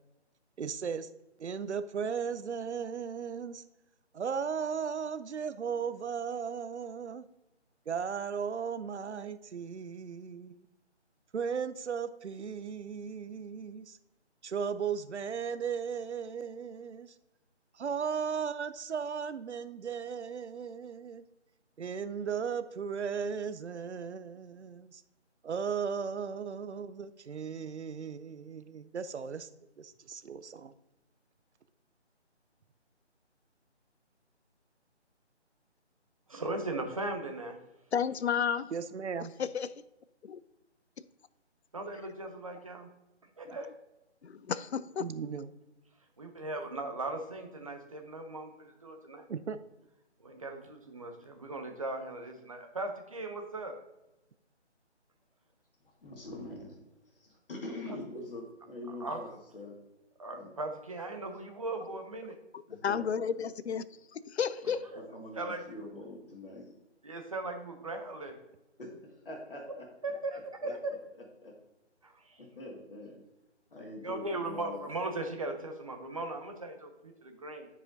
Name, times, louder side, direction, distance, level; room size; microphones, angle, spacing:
voice 1, 0.6-1.1 1.4-3.6 4.1-7.2 7.9-10.7 11.3-14.0 14.4-17.2 17.7-21.2 21.8-25.0 25.4-29.5 29.8-30.7 38.7-39.3 45.0-45.5 49.3-49.6, right 6 dB, 70° right, 0.6 m, -36 dB
voice 2, 36.3-37.6 41.7-42.9 43.4-43.7 46.2-49.3 50.2-53.7 57.9-58.2 59.0-59.2 60.2-62.4 64.7-65.0 65.3-65.8 67.0-68.4 70.0-70.9 72.0-72.4 73.9-77.7, right 2 dB, 30° right, 0.7 m, -38 dB
voice 3, 37.9-38.7 39.4-39.7 40.2-40.4 44.2-45.0 62.8-63.8 64.1-64.8, left 7 dB, 65° left, 0.5 m, -31 dB
voice 4, 56.0-56.8 57.1-59.3 59.5-59.8 60.3-60.5 62.7-63.0 64.6-66.8 68.8-70.1 70.6-70.7 71.4-71.5 72.4-73.2 73.7-74.9, left 1 dB, 50° left, 2.1 m, -44 dB
10.0 x 4.9 x 2.7 m
figure-of-eight pair, 155°, 35 cm